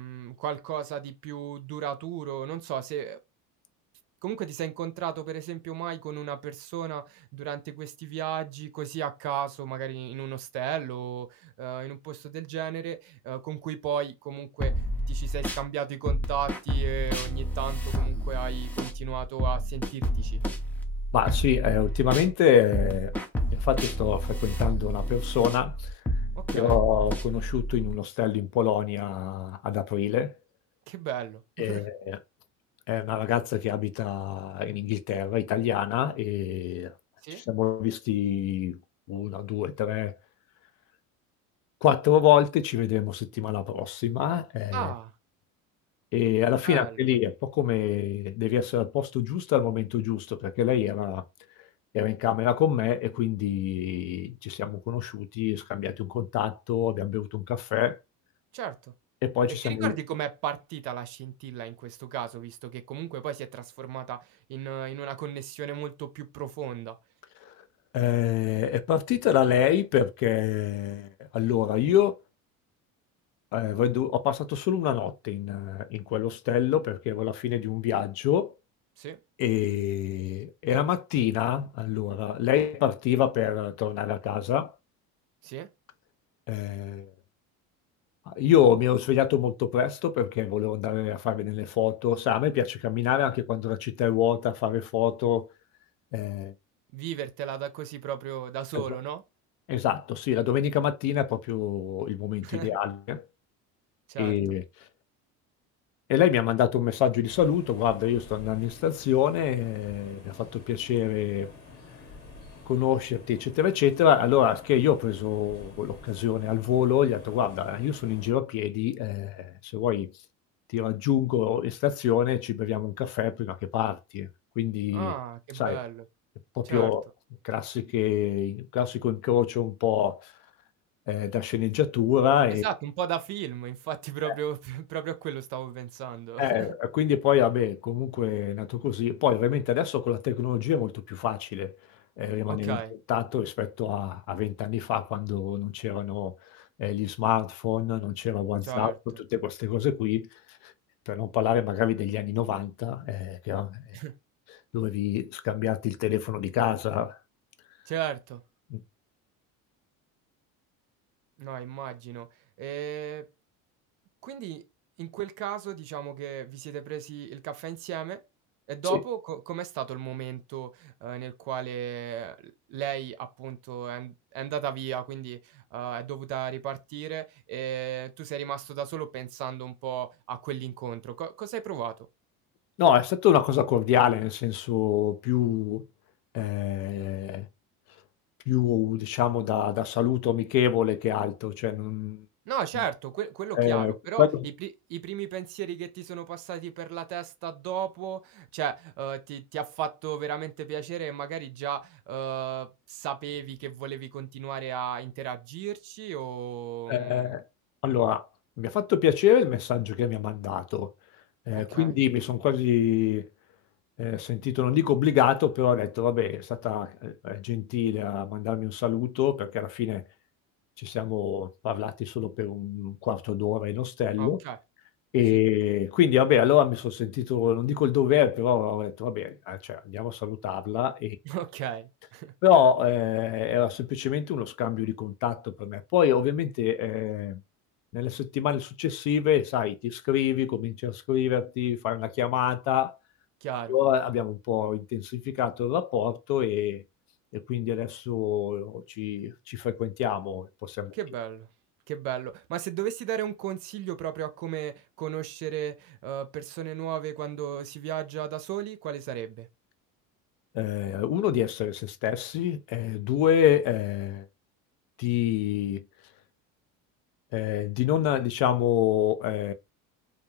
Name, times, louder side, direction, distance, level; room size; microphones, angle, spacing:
voice 1, 0.0-3.2 4.2-20.4 26.4-26.8 30.9-31.8 37.2-37.4 44.7-45.1 46.6-47.0 58.5-58.9 59.6-67.0 79.0-79.2 85.4-85.7 96.9-99.2 102.4-102.7 104.1-104.4 124.9-126.0 126.6-126.9 132.6-136.7 142.5-142.9 148.6-148.9 153.9-154.1 157.9-158.4 161.4-162.3 162.6-163.3 164.2-164.6 165.0-168.2 168.7-181.9 192.5-207.4 211.5-211.9 224.2-224.6 225.3-225.4 231.3-232.3 243.4-243.7 250.9-251.5 251.9-259.5, right 11 dB, 60° right, 0.6 m, -35 dB
sound 1, 14.6-15.7 16.1-22.3 22.7-27.9, equal, 5° left, 0.5 m, -29 dB
voice 2, 21.1-23.1 23.5-25.9 26.5-30.3 31.6-32.2 32.9-36.9 37.3-38.8 39.1-40.1 41.8-44.9 46.1-51.2 51.9-58.0 59.2-60.0 67.5-67.6 67.9-72.2 73.5-78.5 79.4-84.7 86.5-87.1 88.3-95.5 96.1-96.5 98.7-98.8 99.7-103.2 104.2-104.6 106.1-111.5 112.7-120.1 120.7-124.3 124.6-125.1 125.6-125.8 126.6-127.0 127.4-130.3 131.1-132.6 134.3-134.4 136.4-141.7 142.2-142.8 143.1-148.9 149.3-150.3 151.1-153.8 154.7-157.2 158.7-158.8 168.9-169.0 182.8-185.8 186.3-187.5 188.5-192.3 193.5-194.5 206.9-207.4 207.8-208.3 208.6-210.9 211.5-213.3 214.0-220.0 220.8-224.4 225.1-231.2 232.4-237.4 237.9-243.0 243.7-246.8 247.3-250.9 260.5-264.3 265.0-265.8 267.3-269.5, left 11 dB, 55° left, 0.5 m, -26 dB
sound 2, 107.2-118.3, left 3 dB, 75° left, 1.3 m, -48 dB
2.4 x 2.2 x 3.0 m
hypercardioid pair, 80°, 42 cm